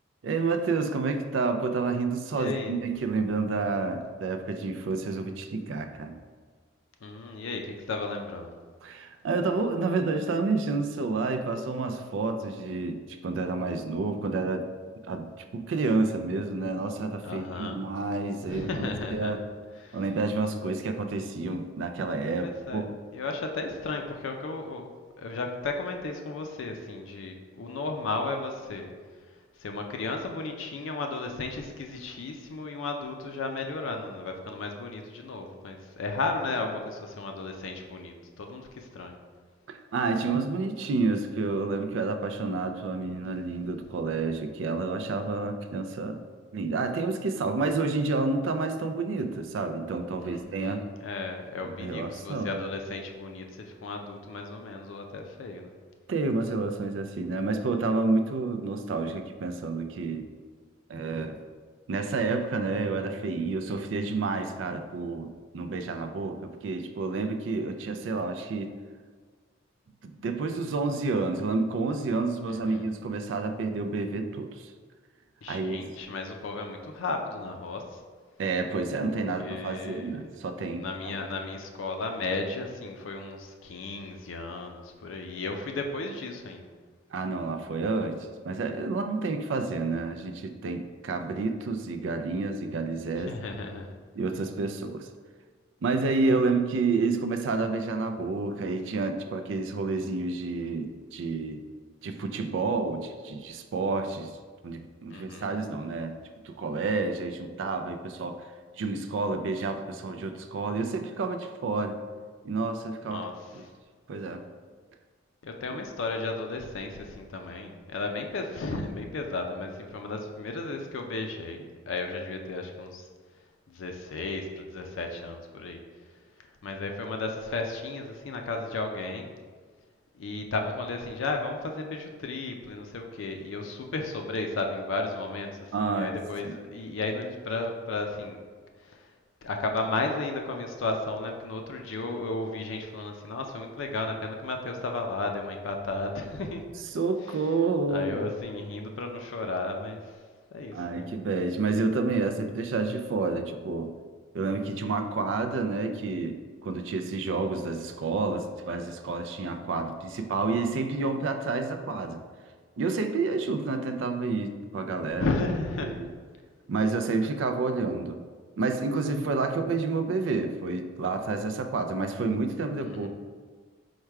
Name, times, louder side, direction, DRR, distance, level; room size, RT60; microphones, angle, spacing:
voice 1, 0.2-6.1 8.8-14.7 15.0-19.4 19.9-22.9 39.7-46.2 46.5-50.8 51.8-52.6 56.1-60.3 60.9-61.4 61.9-68.7 70.0-74.7 75.5-75.8 78.4-81.2 87.1-93.3 94.2-95.1 95.8-101.6 102.0-104.4 104.6-106.1 106.4-108.5 108.7-112.0 112.4-113.2 113.5-113.6 114.1-114.4 135.7-136.1 136.4-136.6 146.9-148.3 150.7-153.9 154.3-162.2 162.8-165.3 165.8-166.1 166.7-168.2 168.6-173.1, right 3 dB, 75° right, 7 dB, 0.4 m, -29 dB
voice 2, 2.4-2.7 7.0-8.5 17.2-17.8 18.5-19.3 19.8-20.0 22.4-22.8 23.1-24.9 25.2-28.9 29.6-39.2 50.2-55.7 72.5-72.9 75.4-78.0 79.4-80.2 80.8-86.7 93.1-94.0 105.1-105.5 113.1-113.3 115.4-123.0 123.7-125.8 126.6-129.3 130.1-138.4 138.8-139.1 139.4-146.7 147.9-150.0 150.5-151.1 165.2-166.1 172.8-173.1, left 3 dB, 90° left, 4 dB, 0.4 m, -34 dB
4.6 x 2.2 x 4.5 m, 1.5 s
head